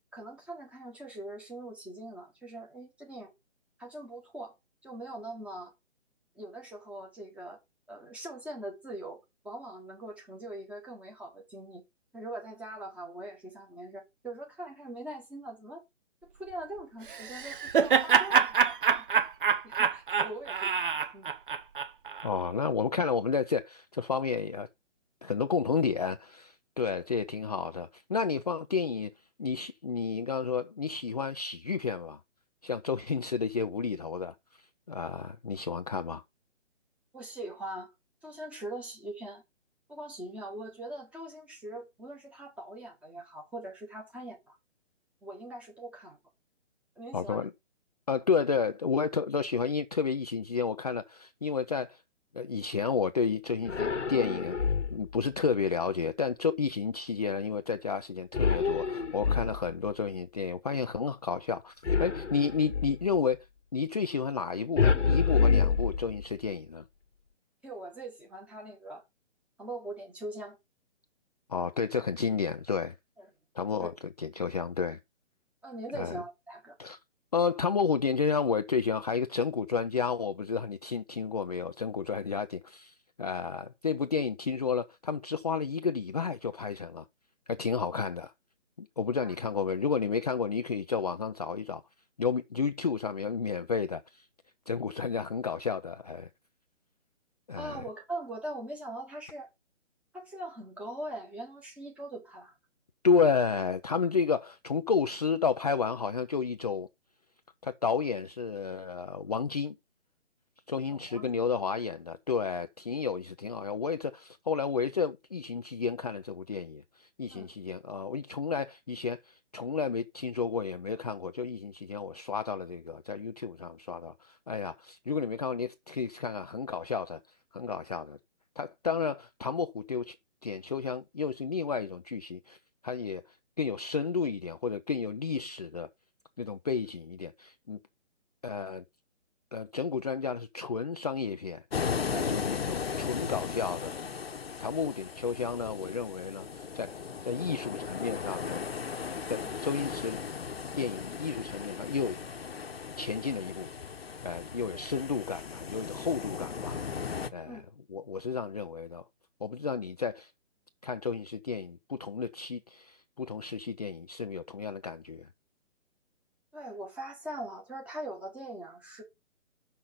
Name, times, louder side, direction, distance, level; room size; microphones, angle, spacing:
voice 1, 0.1-3.3 3.8-4.5 4.8-5.7 6.3-7.6 7.9-9.2 9.4-11.8 12.1-15.8 16.3-19.1 19.6-21.3 37.1-37.9 38.2-39.4 39.9-44.6 45.2-46.2 47.0-47.5 67.6-69.0 69.6-70.6 73.2-73.3 73.8-73.9 75.6-76.7 89.2-89.3 97.6-99.5 100.1-102.5 110.9-111.5 117.3-117.5 142.1-142.3 149.4-149.5 154.7-154.9 157.5-157.7 166.5-169.0, right 1 dB, 5° right, 1.3 m, -42 dB
Laughter, 17.1-22.3, right 7 dB, 45° right, 1.0 m, -26 dB
voice 2, 22.2-24.7 25.2-29.1 29.4-32.2 32.6-36.2 47.1-47.5 48.1-52.0 52.3-54.6 54.9-63.4 63.7-66.8 71.5-72.9 73.6-73.9 74.2-75.0 75.9-76.2 76.8-77.0 77.3-87.0 87.5-88.3 88.8-91.8 92.2-94.3 94.7-96.3 97.5-97.8 103.0-106.9 107.6-109.8 110.7-127.2 127.5-128.2 128.6-130.2 130.4-132.6 132.8-133.2 133.6-135.9 136.4-137.8 138.4-138.8 139.5-141.6 142.1-144.0 144.6-148.6 149.3-150.2 150.8-152.2 153.0-153.7 154.2-157.6 157.9-159.1 159.4-160.3 160.8-165.3, left 5 dB, 35° left, 0.4 m, -31 dB
sound 1, 53.6-55.2 58.3-59.9 61.8-63.1 64.8-66.5, left 5 dB, 80° left, 1.2 m, -27 dB
sound 2, 141.7-157.3, left 6 dB, 55° left, 1.0 m, -37 dB
6.5 x 5.8 x 5.5 m
figure-of-eight pair, 150°, 35 cm